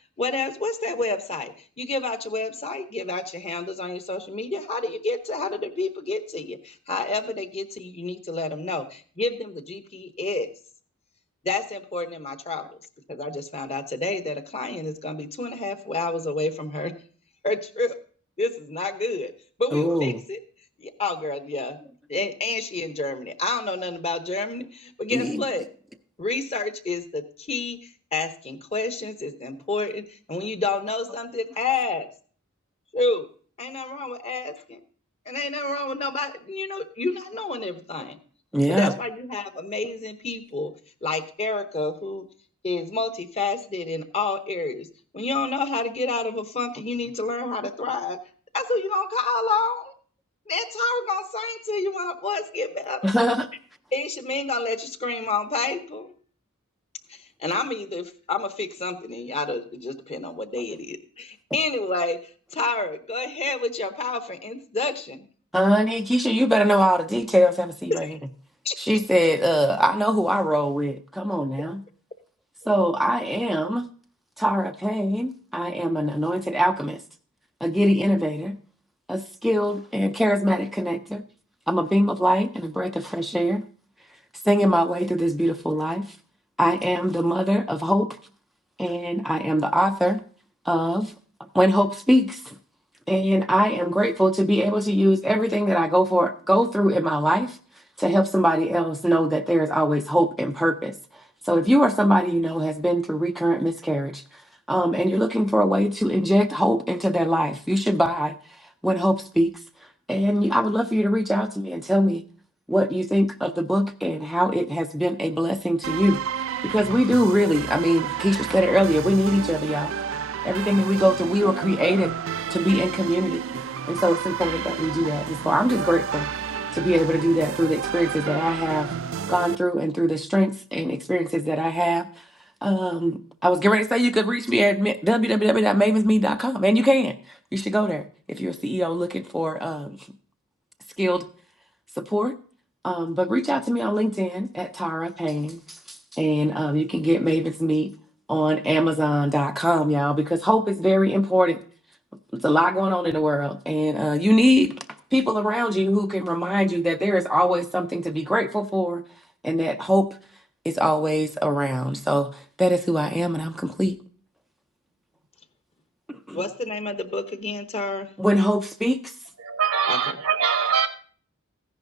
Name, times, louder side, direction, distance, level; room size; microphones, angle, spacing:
voice 1, 0.2-10.5 11.4-12.7 13.1-16.9 17.4-18.0 18.4-19.3 19.6-20.4 20.8-21.8 22.1-25.6 26.2-32.1 32.9-33.3 33.6-34.8 35.3-38.2 38.7-40.7 41.0-42.2 42.6-44.9 45.1-48.2 48.5-49.9 50.5-53.1 53.9-56.1 57.1-62.2 62.5-65.3 67.9-68.2 68.6-68.7 166.3-168.1 169.9-170.2, left 3 dB, 30° left, 0.9 m, -29 dB
voice 2, 19.7-20.2 25.1-25.4 38.5-38.9 53.0-53.5 65.5-68.2 68.8-71.8 72.7-73.9 74.4-77.0 77.6-78.6 79.1-81.2 81.7-83.6 84.4-86.2 86.6-88.2 88.8-90.2 90.7-91.1 91.5-92.6 93.1-97.6 98.0-100.9 101.4-104.2 104.7-108.4 108.8-109.5 110.1-112.2 112.7-116.2 116.6-119.9 120.4-122.1 122.5-123.4 123.9-126.3 126.7-128.9 129.3-132.2 132.6-137.2 137.5-140.0 141.0-141.3 142.0-142.3 142.8-147.9 148.3-151.6 152.3-154.8 155.1-159.0 159.4-160.1 160.6-164.0 166.1-166.4 168.2-169.1, equal, ahead, 0.4 m, -22 dB
sound 1, 115.8-129.6, right 7 dB, 65° right, 0.4 m, -30 dB
voice 3, 169.4-170.9, right 7 dB, 85° right, 1.3 m, -22 dB
15.0 x 10.5 x 2.6 m
head